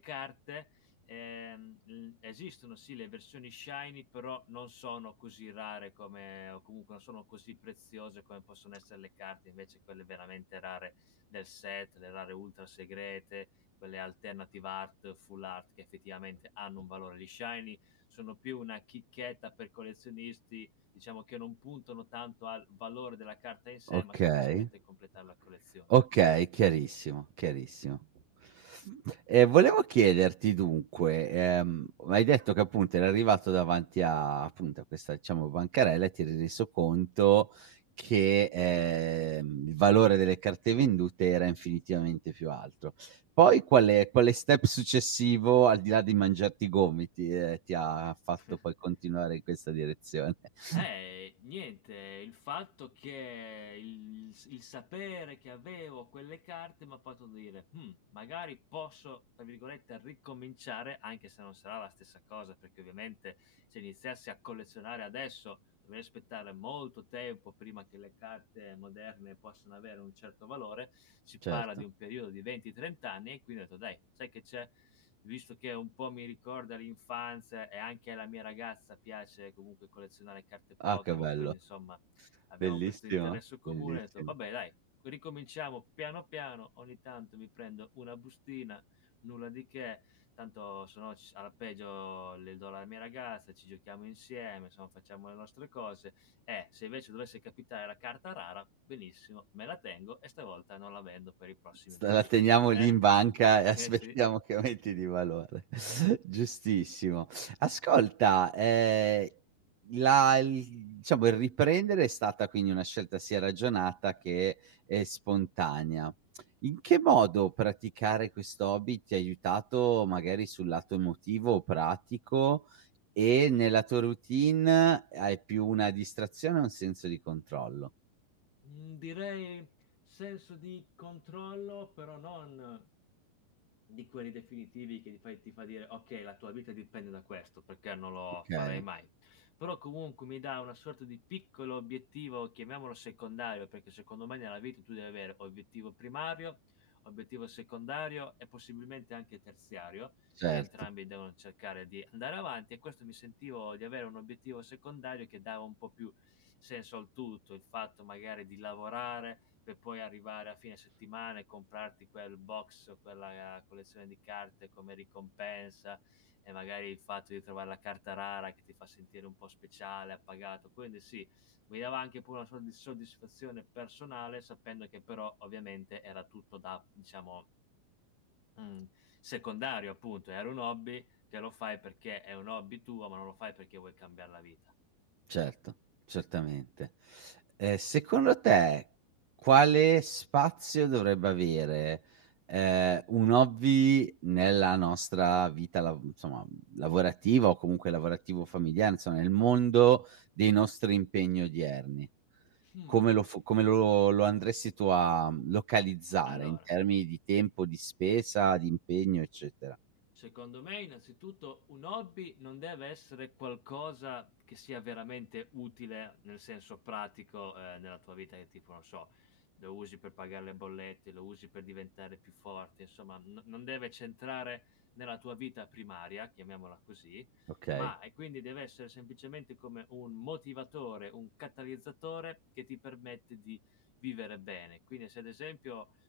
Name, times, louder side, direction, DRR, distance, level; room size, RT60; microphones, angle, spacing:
voice 1, 0.0-13.5 13.8-15.7 16.0-20.7 21.0-25.9 48.4-48.6 50.7-65.6 65.9-84.7 85.0-88.8 89.2-102.2 102.7-102.9 103.8-104.2 128.6-129.7 130.1-132.9 133.9-150.1 150.5-159.4 159.7-168.6 168.8-177.4 178.6-181.1 181.3-184.6 202.6-203.2 206.3-206.7 210.2-224.6 225.0-227.3 227.8-233.6 234.0-235.9, left 9 dB, 85° left, 4.2 m, -45 dB
voice 2, 23.9-24.7 25.9-28.0 28.6-48.4 48.6-50.8 71.4-71.6 80.8-81.5 82.6-83.4 83.7-84.3 102.0-109.3 109.9-116.1 116.6-122.0 122.3-122.6 123.2-127.9 138.5-138.8 150.4-150.6 185.3-185.7 186.1-186.7 187.1-188.8 189.4-192.0 192.5-196.4 196.7-202.1 202.9-209.7 227.7-227.9, right 9 dB, 65° right, 1.8 m, -28 dB
open air
omnidirectional pair, 4.4 m